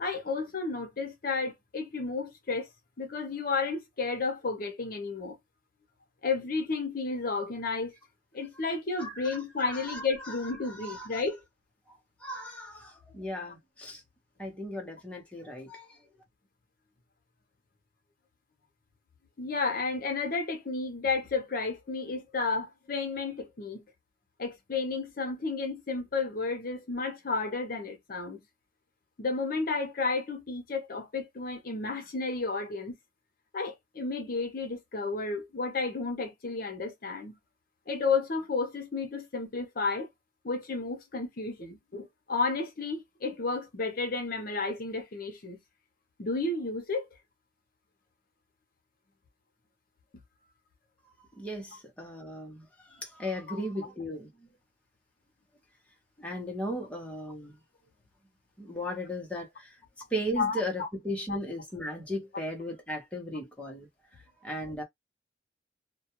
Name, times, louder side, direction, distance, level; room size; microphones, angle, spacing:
voice 1, 0.0-2.7 3.0-5.4 6.2-7.9 8.3-11.4 19.4-23.8 24.4-28.4 29.2-33.0 33.5-37.4 37.9-40.1 40.4-45.6 46.2-47.1 53.5-53.6 60.4-60.6, left 4 dB, 50° left, 0.6 m, -32 dB
voice 2, 9.0-9.4 9.6-11.2 11.9-14.0 14.4-16.0 51.4-54.5 56.2-57.6 58.6-59.8 60.1-63.9 64.4-64.8, equal, 5° left, 0.8 m, -37 dB
2.2 x 2.2 x 2.8 m
head